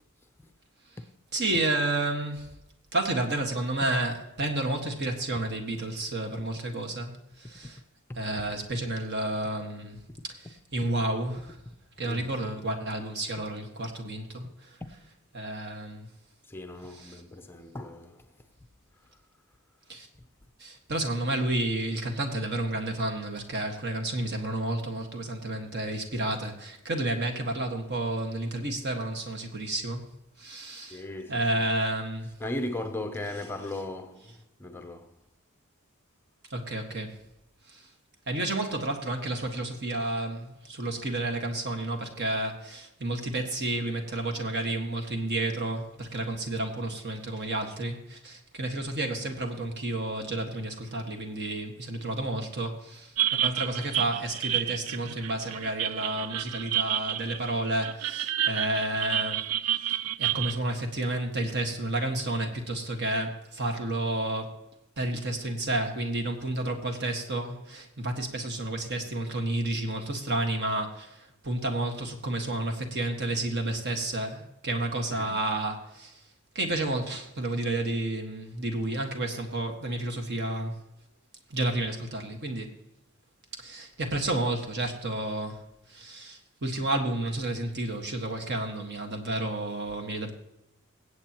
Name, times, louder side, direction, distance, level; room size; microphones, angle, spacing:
voice 1, 1.3-2.5 2.9-7.1 7.4-7.8 8.2-10.0 10.3-11.6 12.0-14.4 15.3-16.1 16.9-17.2 19.9-20.1 20.6-30.0 30.4-31.0 31.3-32.3 36.5-37.1 37.7-37.8 38.3-59.4 59.8-64.6 65.0-76.1 76.6-80.7 81.5-82.7 83.6-85.6 85.9-90.3, right 2 dB, 50° right, 1.7 m, -31 dB
voice 2, 12.0-12.4 14.8-14.9 16.5-18.2 30.9-31.7 32.4-35.1 75.1-75.5, left 1 dB, 10° left, 0.6 m, -37 dB
sound 1, 53.2-60.6, right 11 dB, 80° right, 0.4 m, -30 dB
24.5 x 8.1 x 3.0 m
head